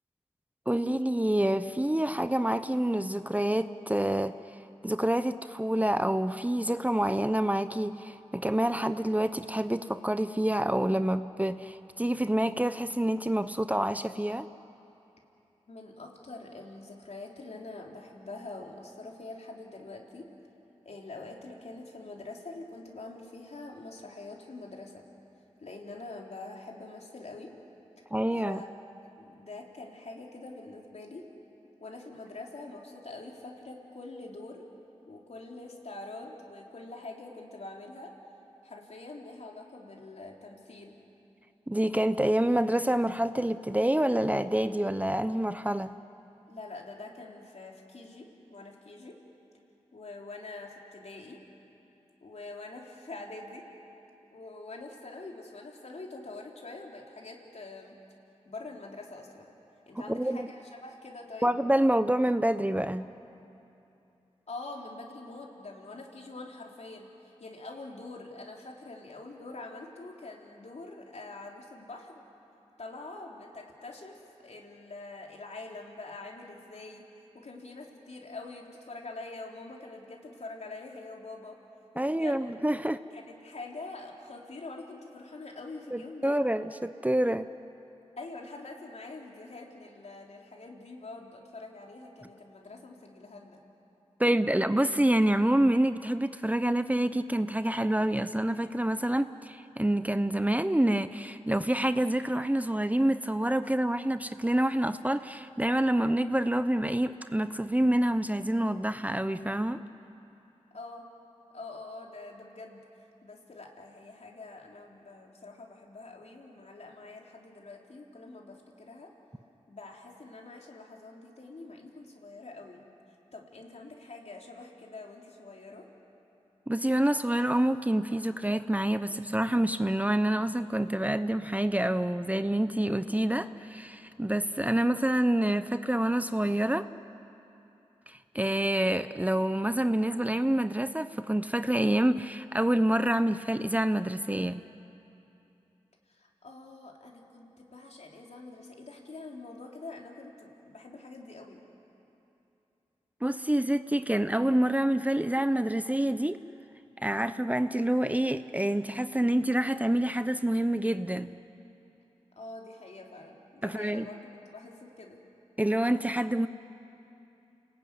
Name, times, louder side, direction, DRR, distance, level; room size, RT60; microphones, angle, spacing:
voice 1, 0.7-14.5 28.1-28.6 41.7-45.9 60.1-60.5 61.4-63.1 82.0-83.0 85.9-87.4 94.2-109.8 126.7-136.8 138.1-144.6 153.2-156.4 157.0-161.3 163.6-164.1 165.6-166.5, right 1 dB, 10° right, 11 dB, 0.9 m, -27 dB
voice 2, 15.7-20.3 20.9-24.9 25.6-27.5 28.4-28.7 29.0-31.3 31.8-34.6 35.1-38.1 38.6-41.0 46.5-49.2 49.9-51.4 52.2-53.6 54.3-58.0 58.5-59.5 59.9-61.5 64.5-67.1 67.4-72.2 72.8-74.2 74.4-77.0 77.3-81.6 81.9-82.5 83.1-86.4 88.2-93.6 110.7-111.1 111.5-112.8 113.2-119.1 119.7-122.9 123.3-125.9 146.1-151.6 162.4-165.2, left 2 dB, 65° left, 0 dB, 4.1 m, -45 dB
29.5 x 19.5 x 9.5 m, 2.8 s
cardioid pair, 45°, 12 cm